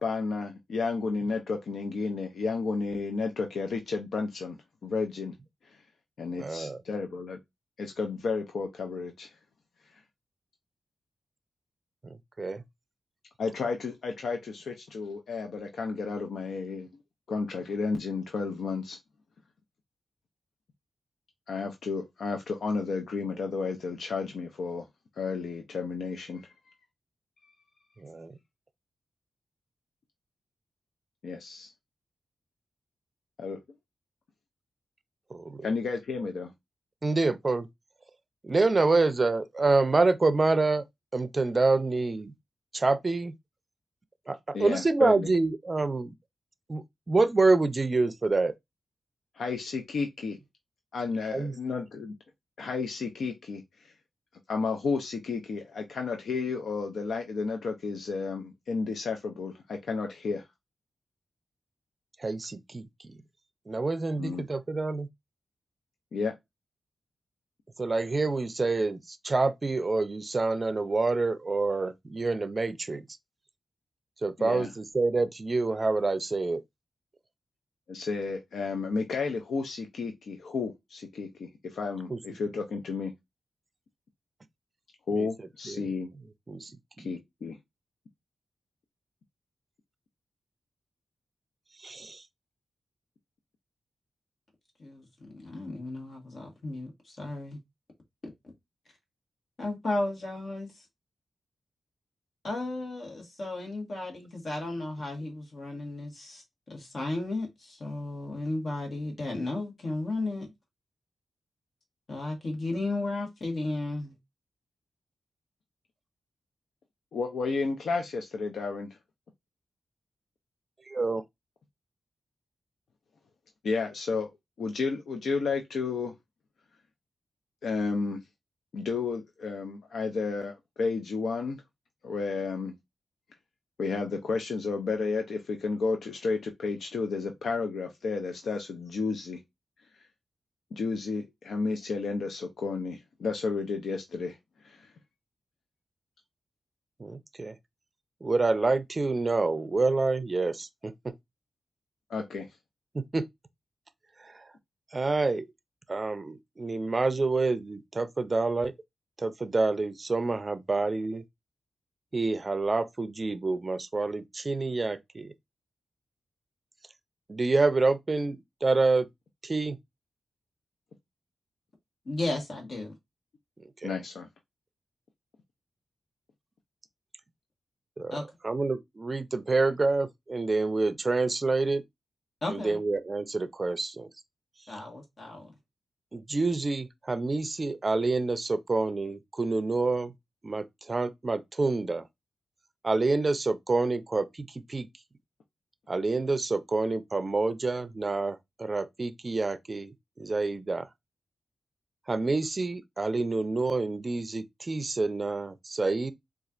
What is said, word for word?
Hapana, yangu ni network nyingine. Yangu ni network ya Richard Branson, Virgin. And it's uh, terrible. Like, it's got very poor coverage. Okay. I try to I try to switch to air, but I can't get out of my contract. It ends in twelve months. I have to I have to honor the agreement, otherwise they'll charge me for early termination. Right. Yes. I'll... Can you guys hear me though? Ndiyo Paul. Leo naweza uh, mara kwa mara mtandao ni choppy. Uh, yeah, unasemaje, um what word would you use for that? Haisikiki. And uh, not haisikiki. I'm a husikiki. I cannot hear you, or the light the network is um, indecipherable. I cannot hear. Haisikiki. Naweza andika tafadhali? Yeah. So like here we say it's choppy, or you sound underwater, or you're in the matrix. So if yeah. I was to say that to you, how would I say it? Say um Mikaeli hu sikiki, hu sikiki. If I'm Husikiki. If you're talking to me. Hu sikiki. Excuse me. I don't even know I was off mute. Sorry. I apologize. Uh, so anybody, because I don't know how he was running this assignment, so anybody that know can run it, so I can get in where I fit in. What, were you in class yesterday, Darren? Yeah. Yeah. So would you would you like to um do um either page one where um, we have the questions, or better yet, if we can go to straight to page two, there's a paragraph there that starts with Juzi. Juzi Hamisi alienda sokoni. That's what we did yesterday. Okay. Would I like to? No. Will I? Yes. Okay. All right. Um, ni mazoezi tafadhali tafadhali soma habari hii halafu jibu maswali chini yake. Do you have it open, Dada T? Yes, I do. Okay. Nice one. So okay. I'm going to read the paragraph, and then we'll translate it, okay. and then we'll answer the questions. Sawa, sawa. Juzi Hamisi alienda sokoni kununua matunda. Alienda sokoni kwa pikipiki. Alienda sokoni pamoja na rafiki yake Zaida. Hamisi alinunua ndizi tisa na Zaida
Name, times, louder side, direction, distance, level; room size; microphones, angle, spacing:
voice 1, 0.0-4.6 4.8-5.3 6.2-7.4 7.8-9.3 13.4-16.9 17.3-19.0 21.5-24.9 25.2-26.5 31.2-31.7 33.4-33.6 35.6-36.5 44.5-45.3 49.4-50.4 50.9-52.2 52.6-53.9 54.5-60.4 64.2-64.5 66.1-66.3 74.4-74.7 77.9-83.1 85.1-86.1 87.0-87.6 117.1-118.9 123.6-124.3 124.6-126.1 127.6-128.2 128.7-131.6 132.0-132.7 133.8-139.4 140.7-144.4 144.6-144.9 152.1-152.5 173.8-174.3, left 4 dB, 80° left, 0.5 m, -32 dB
voice 2, 6.4-6.8 12.0-12.6 28.0-28.3 35.3-35.7 37.0-37.7 38.4-40.8 41.1-42.3 42.7-43.3 44.3-46.1 46.7-48.5 51.3-51.5 62.2-63.1 63.7-65.1 67.8-73.0 74.2-76.6 82.1-82.2 85.1-85.3 85.7-85.8 86.5-86.7 87.0-87.1 91.8-92.2 120.9-121.2 147.0-147.6 148.2-151.1 152.9-153.3 154.2-154.4 154.9-155.4 155.9-158.7 159.2-161.2 162.1-165.3 167.3-169.1 169.4-169.8 173.8-173.9 178.0-178.2 178.4-181.8 182.5-184.1 186.1-190.1 190.4-192.0 192.8-194.9 195.9-200.9 202.1-206.1, right 3 dB, 35° right, 0.4 m, -27 dB
voice 3, 94.8-97.6 98.4-98.5 99.6-100.8 102.4-110.5 112.1-114.2 172.0-172.9 178.1-178.2 182.4-182.8 184.7-185.5, left 2 dB, 60° left, 1.3 m, -34 dB
4.1 x 2.4 x 2.4 m
cardioid pair, 65°, 0 cm